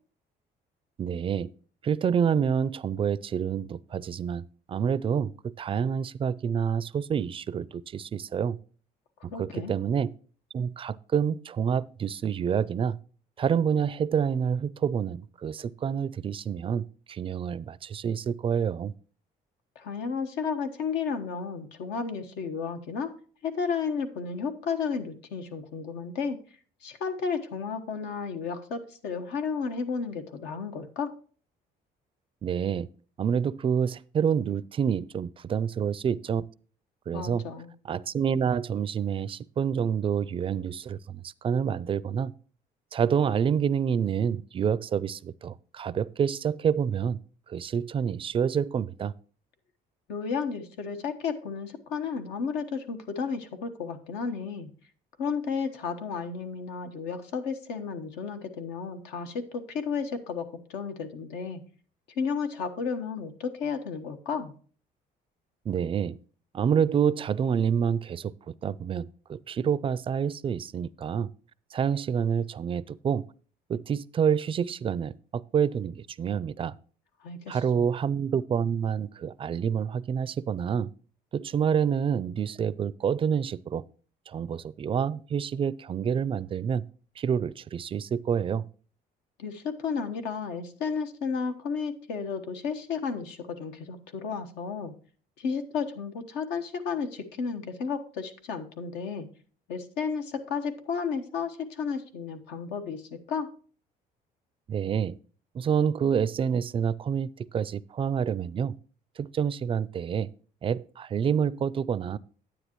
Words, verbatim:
네, 필터링하면 정보의 질은 높아지지만 아무래도 그 다양한 시각이나 소수 이슈를 놓칠 수 있어요. 어, 그렇기 그러게. 때문에 좀 가끔 종합 뉴스 요약이나 다른 분야 헤드라인을 훑어보는 그 습관을 들이시면 균형을 맞출 수 있을 거예요. 다양한 시각을 챙기려면 종합뉴스 요약이나 헤드라인을 보는 효과적인 루틴이 좀 궁금한데, 시간대를 정하거나 요약 서비스를 활용을 해보는 게 더 나은 걸까? 네, 아무래도 그 새로운 루틴이 좀 부담스러울 수 있죠. 그래서 맞아. 아침이나 점심에 십 분 정도 요약 뉴스를 보는 습관을 만들거나 자동 알림 기능이 있는 요약 서비스부터 가볍게 시작해 보면 그 실천이 쉬워질 겁니다. 요약 뉴스를 짧게 보는 습관은 아무래도 좀 부담이 적을 것 같긴 하네. 그런데 자동 알림이나 요약 서비스에만 의존하게 되면 다시 또 피로해질까 봐 걱정이 되던데, 균형을 잡으려면 어떻게 해야 되는 걸까? 네, 아무래도 자동 알림만 계속 보다 보면 그 피로가 쌓일 수 있으니까 사용 시간을 정해두고 그 디지털 휴식 시간을 확보해 두는 게 중요합니다. 하루 알겠어. 한두 번만 그 알림을 확인하시거나 또 주말에는 뉴스 앱을 꺼두는 식으로 정보 소비와 휴식의 경계를 만들면 피로를 줄일 수 있을 거예요. 뉴스뿐 아니라 에스엔에스나 커뮤니티에서도 실시간 이슈가 좀 계속 들어와서 디지털 정보 차단 시간을 지키는 게 생각보다 쉽지 않던데 에스엔에스까지 포함해서 실천할 수 있는 방법이 있을까? 네, 우선 그 에스엔에스나 커뮤니티까지 포함하려면요. 특정 시간대에 앱 알림을 꺼두거나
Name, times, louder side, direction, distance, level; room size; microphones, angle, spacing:
voice 1, 1.0-1.5 1.8-8.6 9.2-10.1 10.5-13.0 13.4-18.9 32.4-32.9 33.2-36.5 37.1-37.4 37.8-42.3 42.9-47.2 47.5-49.1 65.7-66.2 66.5-71.3 71.7-73.2 73.7-76.7 77.5-80.9 81.3-83.8 84.3-86.9 87.2-88.7 104.7-105.2 105.5-108.8 109.2-110.3 110.6-112.2, right 7 dB, 30° right, 0.4 m, -28 dB
voice 2, 9.3-9.7 19.7-23.1 23.4-26.4 26.8-31.1 37.1-37.7 50.1-54.7 55.2-61.6 62.1-64.5 77.2-77.9 89.4-94.9 95.4-99.3 99.7-103.5, left 5 dB, 85° left, 1.3 m, -33 dB
10.0 x 9.0 x 3.1 m
cardioid pair, 110°, 17 cm